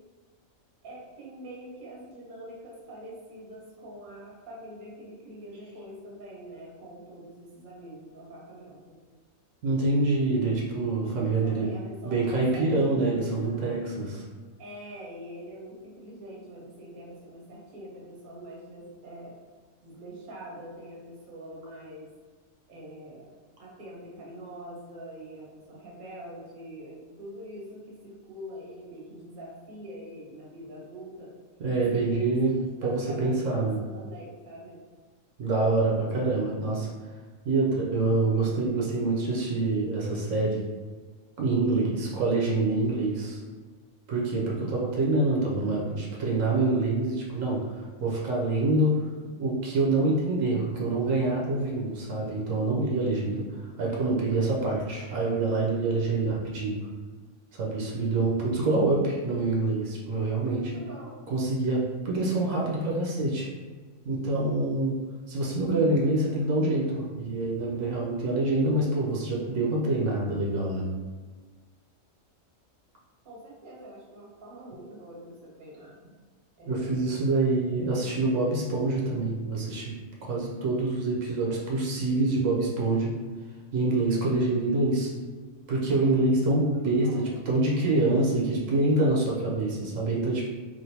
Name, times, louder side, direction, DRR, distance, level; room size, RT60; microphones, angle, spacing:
voice 1, 0.8-9.0 11.4-13.7 14.6-19.4 19.8-22.1 22.7-23.3 23.6-31.3 31.7-32.4 32.8-34.8 45.5-46.0 55.3-55.5 60.4-61.2 73.2-76.0 76.6-77.0 86.6-87.4, right 1 dB, 45° right, -4 dB, 0.9 m, -44 dB
voice 2, 9.6-11.7 12.0-14.2 31.6-33.8 35.4-36.9 37.4-40.6 41.4-43.4 44.1-49.0 49.3-53.5 53.8-56.8 57.5-60.7 61.3-63.5 64.0-65.0 65.3-70.9 76.7-83.1 83.7-85.1 85.7-90.5, right 2 dB, 80° right, -3 dB, 1.1 m, -26 dB
3.2 x 2.6 x 2.7 m, 1.4 s
omnidirectional pair, 1.4 m